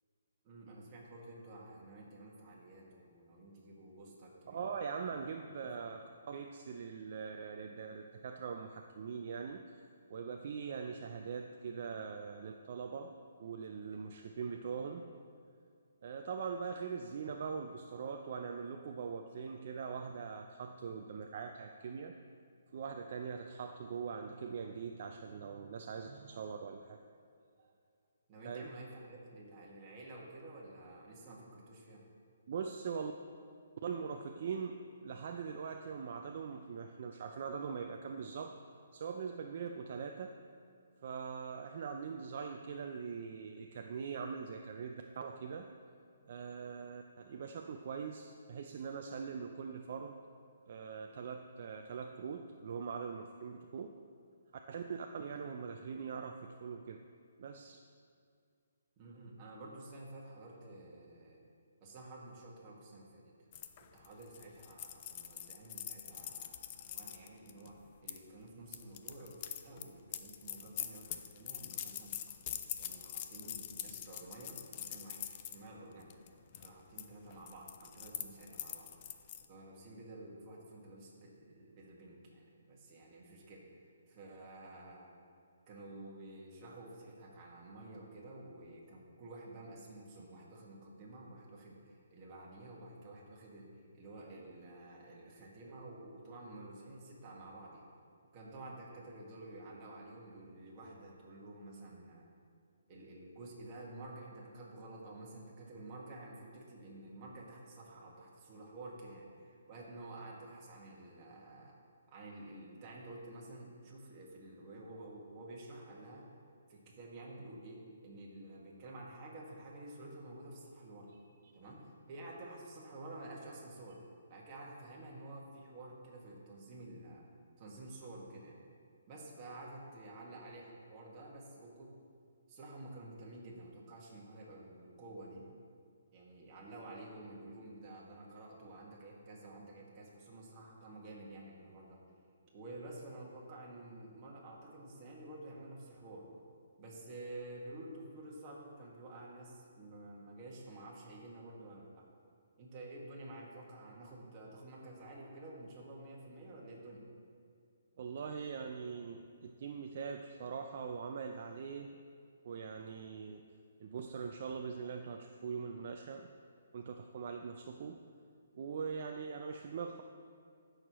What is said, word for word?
امم انا سمعت برضو انتوا هنعمل كمان فعاليات وناويين تجيبوا بوستر اه كبير يا عم هنجيب آه، للمحاضرات. كوميكس لل- لل- للدكاترة والمحكمين يعني. ويبقى فيه يعني شهادات كده للطلبة وللمشرفين بتوعهم. آه، طبعا بقى غير الزينة بقى والبوسترات، وهنعمل لكم بوابتين كده، واحدة هتتحط قدام الرعاية بتاع الكيمياء، في واحدة تانية هتتحط جوه عند كيمياء جديد عشان لو الناس عايزة تتصور ولا حاجة. ناويين فاهم. تعملوا اي فعاليات للع- للعيلة وكده ولا لسه ما فكرتوش فيها؟ بص والله المرافقين لحد دلوقتي هم عددهم احنا مش عارفين عددهم هيبقى كام بالظبط، بس هو بنسبة كبيرة يبقوا ثلاثة. فاحنا عاملين ديزاين كده اللي لكارنيه عامل زي كارنيه دعوة كده. آه يبقى شكله كويس بحيث ان انا اسلم لكل فرد آه تلات آه تلات كروت اللي هم عدد المرافقين بتوعه، عشان الامن يعني وهم داخلين يعرف يدخلوا كده بس. امم انا برضو السنة اللي فاتت حضرت آه، بس انا حضرت مشروع التخرج السنة اللي فاتت. كنت حاضر ساعتها، كنا موزعين ساعتها انواع، يعني اللي هو اللي بيتكلموا في نفس الموضوع ياخدوا حتة، واللي بيتكلموا في موضوع تاني ياخدوا حتة تانية. يعني مثلا كانوا حاطين ناس بتوع المية في مكان واحد، المية الأورجانيك كانوا حاطين تلاتة مع بعض أو تلات اتنين ساعتها مع بعض. كانوا لابسين بدل، في واحد فيهم كان لابس ب- بدل بينك يعني، بس يعني مش مشكلة. ف كانوا بيشرحوا في ساعتها عن المية وكده، وكان كل واحد بقى مقسم نفسهم، واحد واخد مقدمة وواحد واخد اللي بعديها، وبعد كده واحد واخد اللي هو ال- الخاتمة، وطبعا ملبسين الستة مع بعض يعني. وكان طبعا الدكاترة بيفضلوا يعلقوا عليهم، والواحدة تقول لهم مثلا ال- الجزء ده المرجع انت كاتبه غلط، او مثلا انت كاتب المرجع المفروض تكتب ان المرجع تحت الصفحه او تحت الصوره، حوار كده يعني. وقت ان هو قعد يبحث عن ال عن ال- البتاع، انت قلت مثلا شوف في ال... وهو وهو بيشرح قال لها في الكتاب، يعني بيقول ايه ان ال... بنتكلم عن حاجه، فالحاجه دي صورتها موجوده في الصفحه اللي ورا. تمام. هي قعدت تبحث في الصفحه اللي ورا ما لقاش اصلا صور. بعد كده قعدت تفهمها ان هو في حوار كده في تنظيم ال... تنظيم الصور وكده يعني. بس فقعدت تعلق عليه على الحوار ده بس. الصراحة هم كانوا مهتمين جدا، متوقعش المحاضرة هيبقى بالقوة دي. يعني يعلقوا عليهم يقول لهم ده ده أنا قرأته وعندك عيد كذا وعندك عيد كذا، بس هم الصراحة اهتموا جامد يعني بالحوار ده. وبس فأنا متوقع إن المرة أعتقد السنة دي برضه يعملوا نفس الحوار. بس آه، بيقولوا الدكتور الصعب كان بيوقع الناس ما ما جاش، فما اعرفش هيجي لنا برضه ولا لا. انت ايه الدنيا معاك؟ تتوقع هناخد تاخد مركز عالي وكده وان شاء الله مية في المية ولا ايه الدنيا؟ والله يعني التيم مثال بصراحة وعمل اللي عليه. ويعني البوستر إن شاء الله بإذن الله أنتوا هتشوفوه يوم المناقشة، وأنتوا تحكموا عليه بنفسكم. ويعني أنا مش في دماغي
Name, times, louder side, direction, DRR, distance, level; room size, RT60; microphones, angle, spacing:
voice 1, 0.4-5.0 5.6-5.9 28.3-32.0 59.0-61.4 61.8-63.5 63.8-67.8 68.0-72.2 72.8-75.2 75.5-76.1 76.6-78.9 79.5-85.1 85.7-97.9 98.3-102.3 102.9-111.7 112.1-116.3 116.7-121.1 121.5-124.0 124.3-127.3 127.6-128.6 129.1-131.9 132.5-135.5 136.1-142.0 142.5-146.3 146.8-152.1 152.6-157.0, right 2 dB, 25° right, -4 dB, 1.7 m, -51 dB
voice 2, 4.5-6.0 6.3-15.1 16.0-22.2 22.7-27.0 27.6-27.7 28.4-28.7 32.5-33.1 33.8-38.6 38.9-40.4 41.0-45.7 46.3-50.2 50.7-53.9 54.7-57.0 57.4-57.8 121.4-121.6 158.0-162.0 162.4-163.4 163.8-166.3 166.7-168.0 168.5-170.0, right 6 dB, 45° right, 4 dB, 0.4 m, -42 dB
sound 1, 63.5-68.2 68.7-75.6 76.0-76.3 76.5-77.1 77.3-79.4, left 11 dB, 30° left, 0.4 m, -44 dB
16.5 x 6.4 x 3.1 m, 2.3 s
hypercardioid pair, 165°, 0 cm